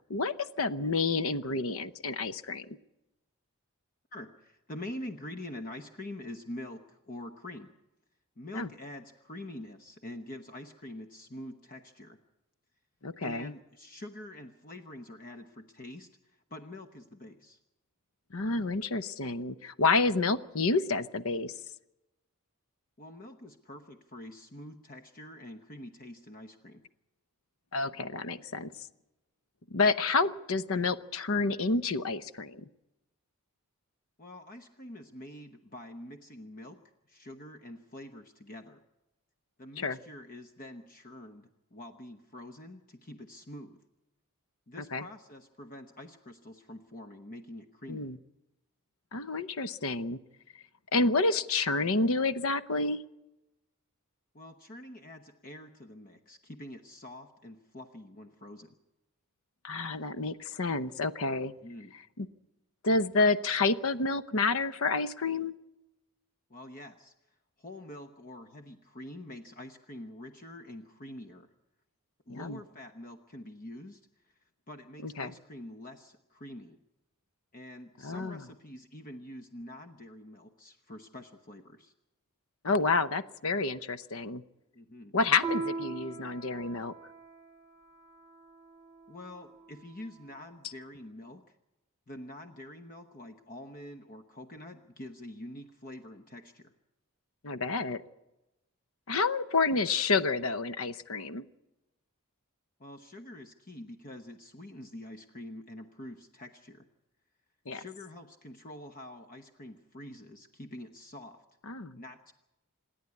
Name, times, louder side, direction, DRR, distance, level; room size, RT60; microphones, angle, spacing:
voice 1, 0.1-2.8 8.5-8.7 13.0-13.5 18.3-21.5 27.7-28.7 29.7-32.6 39.8-40.0 44.9-45.1 47.9-48.2 49.1-50.2 50.9-53.0 59.6-61.5 62.2-62.3 62.8-65.5 72.3-72.6 75.0-75.3 78.0-78.4 82.6-84.4 85.1-86.9 97.4-98.0 99.1-101.4 107.7-107.8 111.7-112.0, left 3 dB, 65° left, 13 dB, 0.8 m, -29 dB
voice 2, 4.1-7.7 8.4-12.2 13.2-17.6 23.0-26.8 34.2-36.8 37.1-38.8 39.6-43.8 44.7-48.1 54.3-58.8 61.6-61.9 66.5-67.1 67.6-71.5 72.3-74.4 74.7-76.8 77.5-81.9 84.7-85.1 89.1-91.6 92.1-96.7 102.8-106.9 107.7-111.4 112.0-112.3, left 1 dB, 40° left, 7 dB, 1.0 m, -46 dB
Piano, 85.4-90.4, right 3 dB, 10° right, 2.4 m, -41 dB
27.0 x 10.5 x 9.7 m, 0.96 s
head